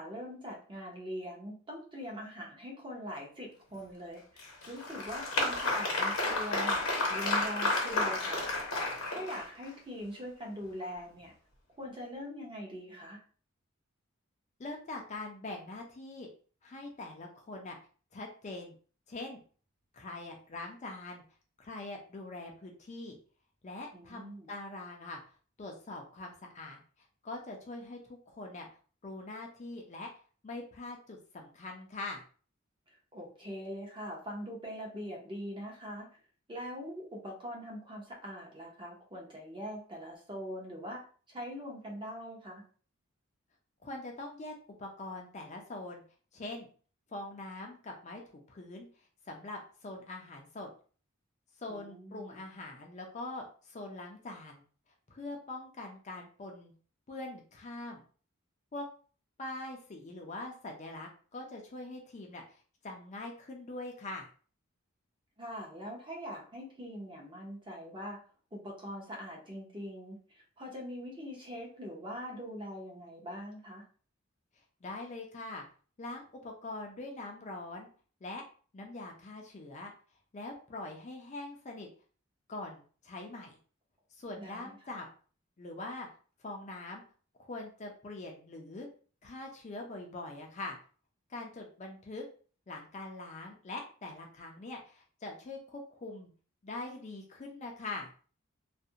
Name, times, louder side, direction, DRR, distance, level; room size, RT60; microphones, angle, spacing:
voice 1, 0.0-6.8 7.1-8.5 9.1-11.3 11.8-13.2 23.9-24.5 33.1-36.1 36.5-41.0 41.3-42.6 51.7-52.4 65.4-68.2 68.5-73.8 84.4-84.9, equal, 25° right, -2 dB, 0.7 m, -42 dB
Applause, 4.4-9.7, left 2 dB, 80° left, 0.8 m, -31 dB
voice 2, 14.6-16.3 16.6-17.8 18.1-18.8 19.1-19.4 19.9-21.2 21.6-23.2 23.6-25.2 25.6-26.8 27.2-28.7 29.0-30.1 30.4-32.2 43.8-44.5 44.8-46.0 46.3-46.7 47.1-48.9 49.3-50.7 51.6-54.6 55.1-56.7 57.1-58.0 58.7-58.9 59.4-62.4 62.8-64.3 74.8-75.6 76.0-77.9 78.2-78.4 78.7-79.9 80.3-81.9 82.5-83.6 84.2-85.1 85.6-86.1 86.4-87.0 87.4-88.9 89.2-90.8 91.3-92.2 92.7-96.3 96.6-98.1, left 2 dB, 35° left, 1 dB, 0.4 m, -43 dB
2.4 x 2.1 x 2.7 m, 0.41 s
head